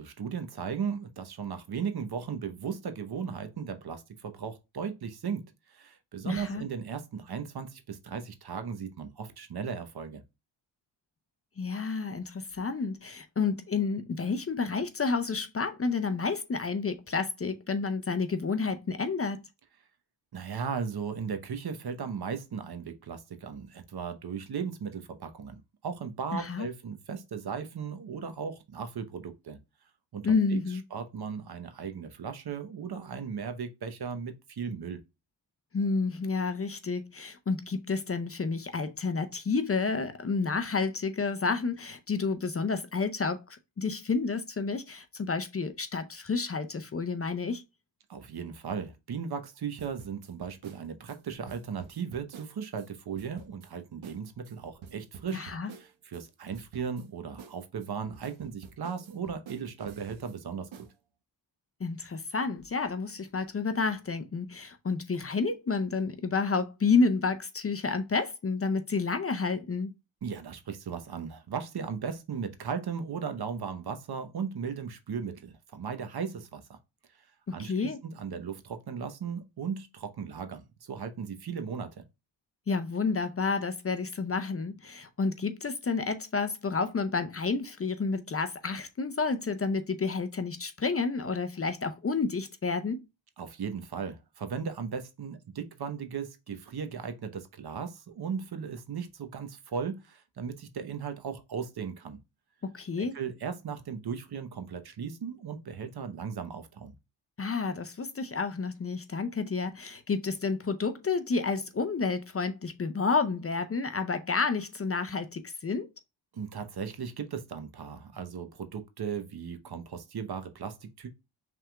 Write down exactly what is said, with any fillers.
Studien zeigen, dass schon nach wenigen Wochen bewusster Gewohnheiten der Plastikverbrauch deutlich sinkt. Besonders in Aha. den ersten einundzwanzig bis dreißig Tagen sieht man oft schnelle Erfolge. Ja, interessant. Und in welchem Bereich zu Hause spart man denn am meisten Einwegplastik, wenn man seine Gewohnheiten ändert? Naja, also in der Küche fällt am meisten Einwegplastik an, etwa durch Lebensmittelverpackungen. Auch im Bad Aha. helfen feste Seifen oder auch Nachfüllprodukte. Unterwegs Mhm. spart man eine eigene Flasche oder einen Mehrwegbecher mit viel Müll. Hm, ja, richtig. Und gibt es denn für mich alternative, ähm, nachhaltige Sachen, die du besonders alltaglich findest für mich? Zum Beispiel statt Frischhaltefolie, meine ich. Auf jeden Fall. Bienenwachstücher sind zum Beispiel eine praktische Alternative zu Frischhaltefolie und halten Lebensmittel auch echt frisch. Aha. Fürs Einfrieren oder Aufbewahren eignen sich Glas- oder Edelstahlbehälter besonders gut. Interessant. Ja, da muss ich mal drüber nachdenken. Und wie reinigt man denn überhaupt Bienenwachstücher am besten, damit sie lange halten? Ja, da sprichst du was an. Wasch sie am besten mit kaltem oder lauwarmem Wasser und mildem Spülmittel. Vermeide heißes Wasser. Okay. Anschließend an der Luft trocknen lassen und trocken lagern. So halten sie viele Monate. Ja, wunderbar, das werde ich so machen. Und gibt es denn etwas, worauf man beim Einfrieren mit Glas achten sollte, damit die Behälter nicht springen oder vielleicht auch undicht werden? Auf jeden Fall. Verwende am besten dickwandiges, gefriergeeignetes Glas und fülle es nicht so ganz voll, damit sich der Inhalt auch ausdehnen kann. Okay. Deckel erst nach dem Durchfrieren komplett schließen und Behälter langsam auftauen. Ah, das wusste ich auch noch nicht. Danke dir. Gibt es denn Produkte, die als umweltfreundlich beworben werden, aber gar nicht so nachhaltig sind? Und tatsächlich gibt es da ein paar. Also Produkte wie kompostierbare Plastiktüten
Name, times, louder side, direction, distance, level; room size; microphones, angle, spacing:
voice 1, 0.0-10.2 20.3-29.6 30.1-30.6 30.9-35.0 48.1-55.5 55.8-60.9 70.2-76.8 77.5-82.0 93.4-102.2 103.0-106.9 116.3-121.1, right 6 dB, 55° right, 0.9 m, -37 dB
voice 2, 6.2-6.6 11.6-19.4 26.3-26.7 30.2-30.8 35.7-47.6 55.3-55.7 61.8-69.9 77.5-78.0 82.7-93.0 102.6-103.2 107.4-115.9, left 4 dB, 30° left, 0.5 m, -30 dB
sound 1, 49.8-52.9 53.2-53.7 54.0-54.2 54.4-56.2 56.5-57.1 57.4-60.4 60.7-60.9, right 6 dB, 85° right, 0.9 m, -49 dB
5.9 x 3.5 x 2.2 m
wide cardioid pair, 100°, 45 cm